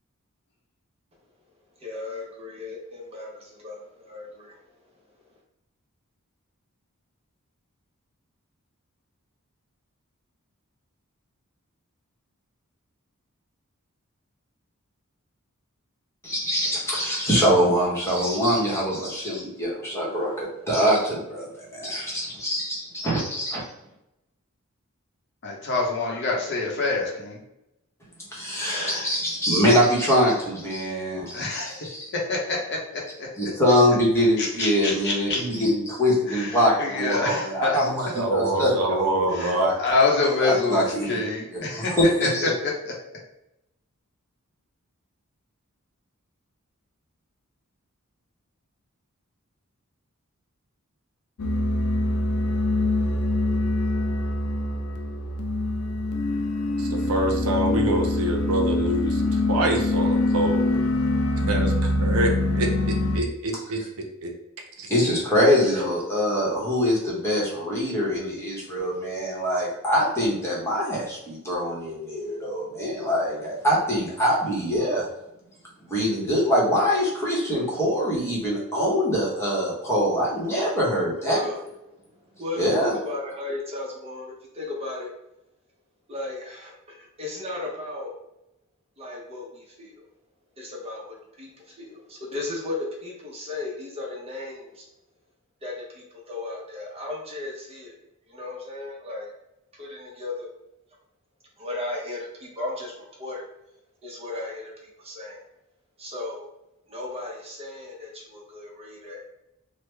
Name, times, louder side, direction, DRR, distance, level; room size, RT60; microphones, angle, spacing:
voice 1, 1.8-4.6 81.2-81.6 82.4-85.1 86.1-88.1 89.0-90.0 90.6-94.8 95.6-97.9 98.3-99.3 99.7-100.5 101.6-103.4 104.0-105.4 106.0-106.5 106.9-109.2, left 2 dB, 25° right, -2 dB, 0.8 m, -35 dB
voice 2, 16.2-23.6 28.3-32.1 33.3-39.8 40.4-41.2 41.5-42.5 64.9-75.1 75.8-81.4 82.6-82.9, equal, 10° left, -5 dB, 1.0 m, -24 dB
voice 3, 25.4-27.4 31.3-31.8 32.3-32.6 34.4-35.4 36.3-36.5 36.8-37.8 39.3-41.9 42.2-42.7, left 3 dB, 55° left, -3 dB, 0.8 m, -26 dB
voice 4, 38.1-39.7 56.8-59.2 59.5-60.8 61.5-61.7 62.0-63.8 64.2-64.3 64.8-64.9, right 1 dB, 75° right, 2 dB, 0.6 m, -26 dB
sound 1, 51.4-63.2, left 2 dB, 80° left, 0.5 m, -24 dB
3.2 x 2.1 x 3.2 m, 0.87 s
head